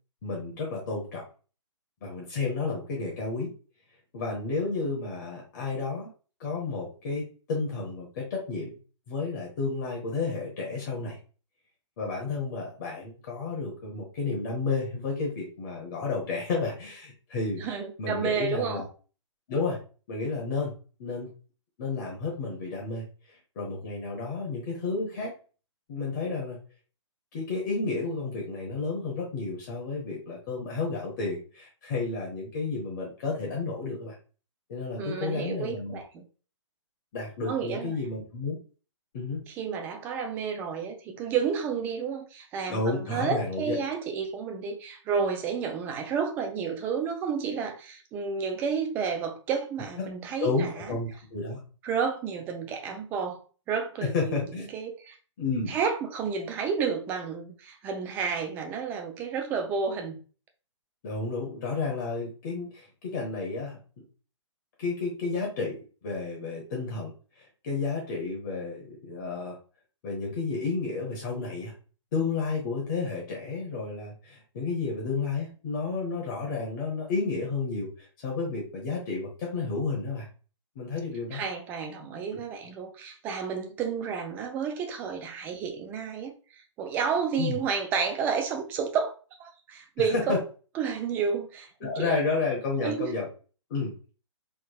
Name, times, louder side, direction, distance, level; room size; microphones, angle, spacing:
voice 1, 0.2-1.2 2.0-3.5 4.1-6.1 6.4-8.8 9.1-11.2 12.0-17.6 18.0-18.9 19.5-19.8 20.1-20.7 21.0-21.3 21.8-23.1 23.6-25.3 25.9-26.6 27.3-34.2 34.7-36.0 37.1-38.6 39.1-39.4 42.7-43.8 50.4-51.6 54.0-54.7 55.4-55.8 61.0-63.8 64.8-65.8 66.0-67.1 67.4-69.6 70.0-71.7 72.1-80.3 80.7-81.4 82.3-82.4 87.4-87.6 90.0-90.4 91.8-93.3 93.7-93.9, left 4 dB, 40° left, 1.1 m, -31 dB
voice 2, 17.6-18.8 35.0-36.2 37.5-38.0 39.5-51.0 51.8-53.4 53.7-54.5 54.7-55.2 55.7-60.2 81.3-89.1 89.4-90.4 90.8-92.1 92.8-93.1, right 6 dB, 10° right, 0.3 m, -31 dB
3.5 x 3.0 x 2.3 m
hypercardioid pair, 150°, 16 cm